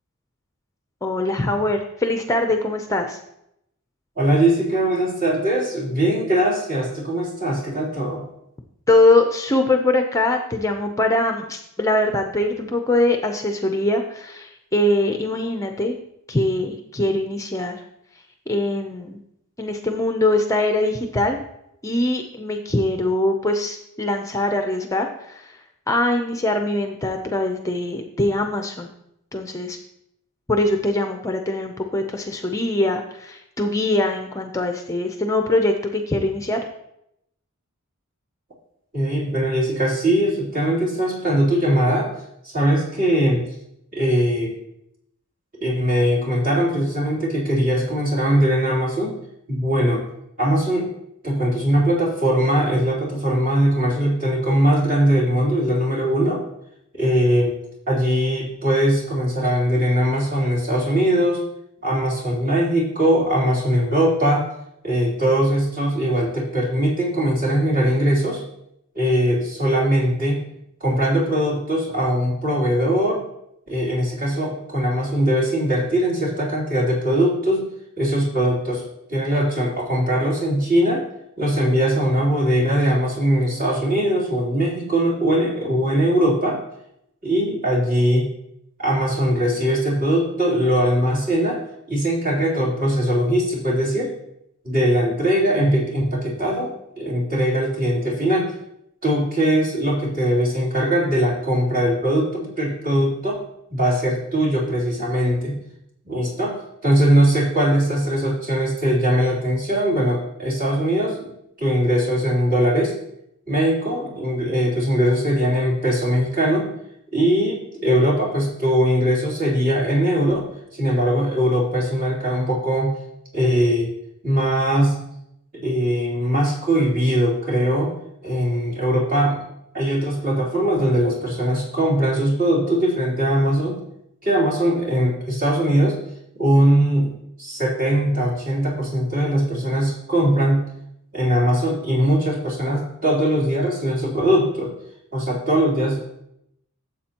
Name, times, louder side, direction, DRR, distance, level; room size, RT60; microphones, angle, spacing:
voice 1, 1.0-3.2 8.9-16.0 16.3-17.8 18.5-19.2 19.6-21.4 21.8-25.5 25.9-28.9 29.3-29.8 30.5-36.6, left 2 dB, 15° left, 4 dB, 0.5 m, -22 dB
voice 2, 4.2-8.2 38.9-42.1 42.4-43.4 43.9-44.5 45.6-49.1 49.5-50.0 50.4-50.9 51.2-56.4 56.9-57.5 57.9-61.4 61.8-64.5 64.8-68.4 68.9-70.4 70.8-73.2 73.7-77.7 78.0-81.0 81.4-86.6 87.2-88.3 88.8-91.6 91.9-94.1 94.6-98.5 99.0-103.4 103.7-105.6 106.0-106.5 106.8-111.3 111.6-112.9 113.5-116.7 117.1-120.5 120.7-122.9 123.3-123.9 124.2-125.0 125.5-127.9 128.2-129.4 129.7-133.8 134.2-136.0 136.4-137.1 137.4-140.6 141.1-144.7 145.1-146.0, equal, 40° right, -6 dB, 3.2 m, -20 dB
13.0 x 7.6 x 2.9 m, 0.79 s
head